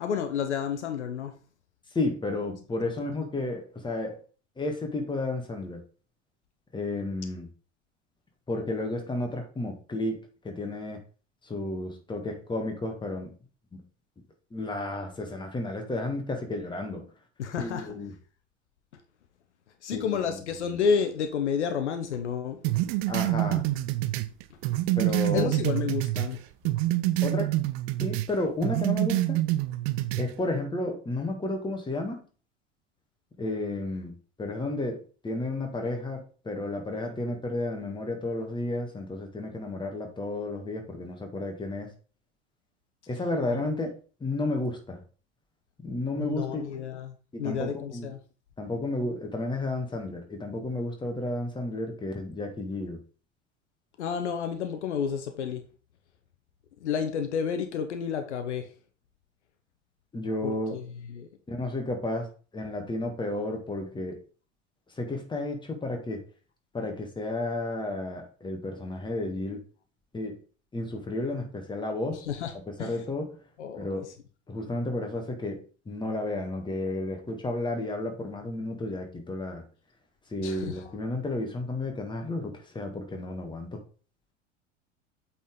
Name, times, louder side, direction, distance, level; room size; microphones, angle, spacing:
voice 1, 0.0-1.3 17.4-17.9 19.8-22.6 25.3-26.4 46.2-48.2 54.0-55.6 56.8-58.7 60.4-61.3 72.3-72.5 72.8-72.9 73.6-74.1 80.4-80.8, left 6 dB, 70° left, 0.9 m, -30 dB
voice 2, 1.9-4.2 4.6-5.8 6.7-7.5 8.5-10.2 10.4-11.0 11.4-13.3 13.7-13.8 14.5-17.1 17.6-18.1 19.9-20.4 20.6-20.8 23.1-23.6 25.0-25.5 27.2-27.6 28.0-29.4 30.2-32.2 33.4-34.1 34.4-35.0 35.2-41.9 43.1-45.0 45.8-46.6 47.3-48.1 48.6-53.0 60.1-60.8 61.5-62.3 62.5-64.2 65.0-66.2 66.7-69.6 70.1-70.4 70.7-72.2 72.7-73.4 73.8-74.1 74.5-79.6 80.3-83.8, left 2 dB, 10° left, 1.8 m, -32 dB
sound 1, 22.6-26.3 26.7-28.3 28.6-30.3, right 16 dB, 35° right, 0.5 m, -26 dB
8.3 x 4.1 x 3.7 m
figure-of-eight pair, 80°, 36 cm